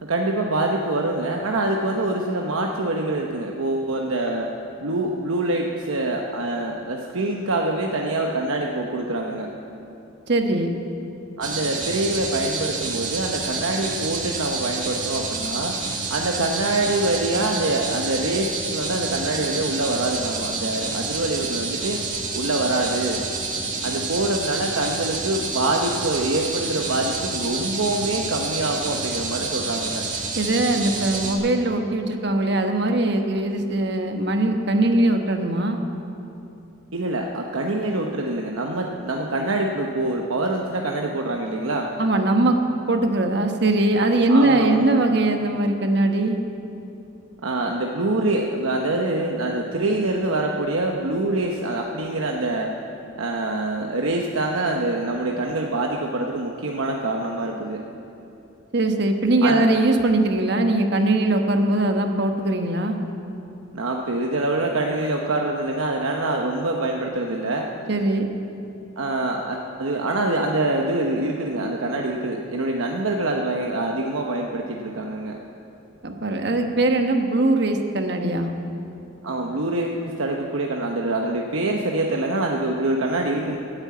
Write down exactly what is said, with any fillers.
கண்டிப்பா பாதிப்பு வருங்க. ஆனா அதுக்கு வந்து ஒரு சில மாற்று வழிகள் இருக்குங்க. இப்போ இந்த ப்ளூ ப்ளூ லைட்ஸ் அ ஸ்க்ரீன்க்காகவே தனியா ஒரு கண்ணாடி இப்போ குடுக்குறாங்கங்க. சரி. அந்த திரைகள பயன்படுத்தும்போது, அந்த கண்ணாடி போட்டு நம்ம பயன்படுத்துறோம் அப்டின்னா, அந்த கண்ணாடி வழியா அந்த அந்த ரேஸ் வந்து அந்த கண்ணாடி வந்து உள்ள வராதுங்களாமா. அந்த அதிர்வலைவுகள் வந்துட்டு உள்ள வராது. அது போறதுனால கண்களுக்கு பாதிப்பு ஏற்படுத்துற பாதிப்பு ரொம்பவுமே கம்மியாகும் அப்டிங்கிற மாரி சொல்றாங்கங்க. இது இந்த மொபைல்ல ஒட்டி வச்சிருக்காங்களே, அது மாரி இது ச மணி கணினிலயும் ஒட்டணுமா? இல்ல, இல்ல. அ கணினில ஒட்டுறது இல்லங்க. நம்ம நம்ம கண்ணாடி இப்போ ஒரு பவர் வந்துச்சுன்னா கண்ணாடி போடுறாங்க இல்லைங்களா? ஆமா. நம்ம போட்டுக்கிறதா? சரி. அது என்ன ஆமாமா. என்ன வகை அந்த மாரி கண்ணாடி? ஆ அந்த ப்ளூ ரே அதாவது அந்த திரையிலிருந்து வரக்கூடிய ப்ளூ ரேஸ் அப்படிங்கிற அந்த ஆ ரேஸ் தாங்க அந்த நம்முடைய கண்கள் பாதிக்கப்படுறதுக்கு முக்கியமான காரணமா இருக்குது. சரி, சரி. இப்ப நீங்க அத அத் யூஸ் பண்ணிக்கிறீங்களா? நீங்க கணினியில உட்காரும்போது அதான் போட்டுக்கிறீங்களா? நான் பெரிதளவுல கணினியில உட்கார்றது இல்லங்க. அதனால நான் ரொம்ப பயன்படுத்துறது இல்ல. சரி. ஆ அது ஆனா அது அந்த இது இருக்குதுங்க. அந்த கண்ணாடி இருக்குது. என்னுடைய நண்பர்கள் அத பய அதிகமா பயன்படுத்திட்டு இருக்காங்கங்க. அப்ப அதுக்கு பேர் என்ன? Blue rays கண்ணாடியா? ஆமா. ப்ளூ ரேஸ் தடுக்கக்கூடிய கண்ணாடி. அதோடைய பேர் சரியா தெரியலங்க. ஆனா அதுக்கு இப்படி ஒரு கண்ணாடி இருக்குங்க.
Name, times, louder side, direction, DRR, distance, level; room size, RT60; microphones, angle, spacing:
voice 1, 0.0-4.5 4.8-9.5 11.4-15.8 16.1-22.0 22.3-23.2 23.8-30.0 36.9-41.9 44.3-45.0 47.4-52.7 53.2-57.8 59.4-59.6 63.7-67.7 69.0-75.4 79.2-83.6, right 2 dB, 80° right, 1 dB, 1.0 m, -25 dB
voice 2, 10.3-10.7 30.3-35.8 42.0-46.4 58.7-63.0 67.9-68.3 76.0-78.5, right 2 dB, 55° right, 5 dB, 1.2 m, -21 dB
sound 1, 11.4-31.3, right 4 dB, 40° right, 1.9 m, -29 dB
15.0 x 8.8 x 8.6 m, 2.8 s
head